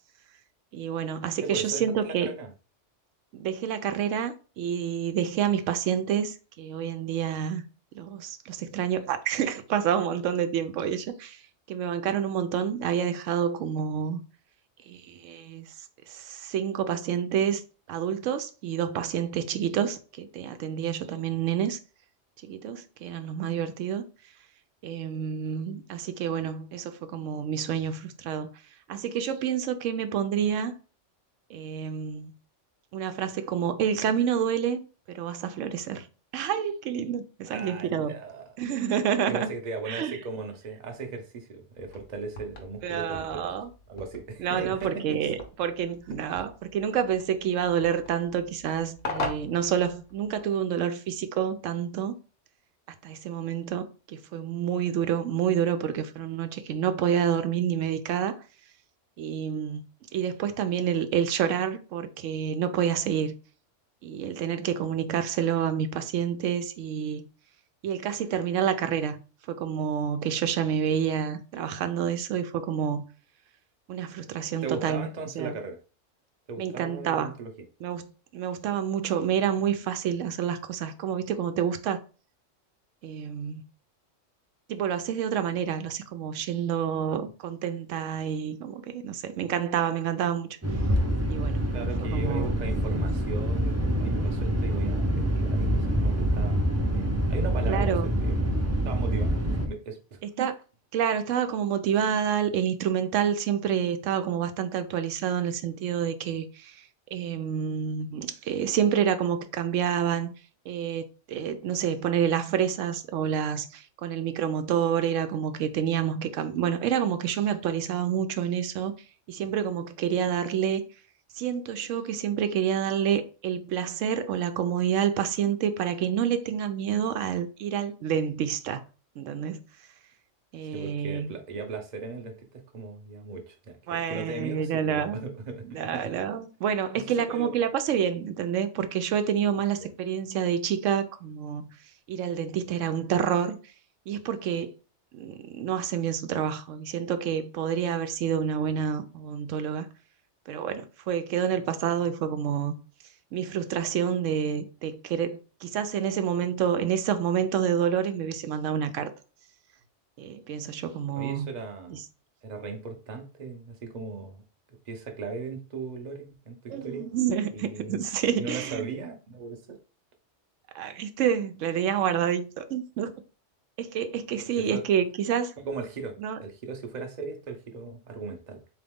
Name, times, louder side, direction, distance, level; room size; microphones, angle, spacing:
voice 1, 0.7-2.3 3.3-7.6 7.9-11.4 11.7-14.2 14.9-15.7 16.1-17.6 17.9-21.8 22.4-24.0 24.8-28.5 28.9-30.7 31.5-32.3 32.9-34.8 35.1-36.1 36.3-38.2 38.6-39.5 39.9-40.1 42.8-43.7 44.4-52.1 53.0-58.4 59.2-59.8 60.1-63.3 64.0-67.3 67.8-69.2 69.5-73.0 73.9-75.1 75.4-75.5 76.6-77.3 77.8-78.1 78.3-82.0 83.0-83.6 84.7-90.5 91.3-91.7 92.0-92.5 97.7-98.1 100.4-100.5 100.9-106.8 107.1-110.3 110.7-119.0 119.3-120.8 121.3-128.8 129.2-129.6 130.5-131.3 133.9-135.2 135.7-141.7 142.1-143.6 144.1-144.7 145.1-149.9 150.5-152.7 153.3-159.1 160.2-161.5 161.9-162.0 166.7-168.9 170.7-173.1 173.8-175.5 176.2-176.4, right 8 dB, 90° right, 0.9 m, -28 dB
voice 2, 1.4-2.5 37.5-38.6 39.3-43.5 43.9-45.2 46.1-46.2 74.6-75.8 76.5-77.5 91.7-98.5 98.8-100.5 130.6-136.2 137.0-137.7 139.8-139.9 161.1-162.0 162.4-164.4 164.7-167.1 167.5-168.0 168.4-169.8 174.6-174.8 175.6-178.6, right 4 dB, 45° right, 0.7 m, -37 dB
sound 1, 41.8-50.5, left 2 dB, 60° left, 1.1 m, -41 dB
sound 2, 90.6-99.7, equal, 25° right, 0.4 m, -26 dB
3.8 x 3.0 x 3.5 m
omnidirectional pair, 1.3 m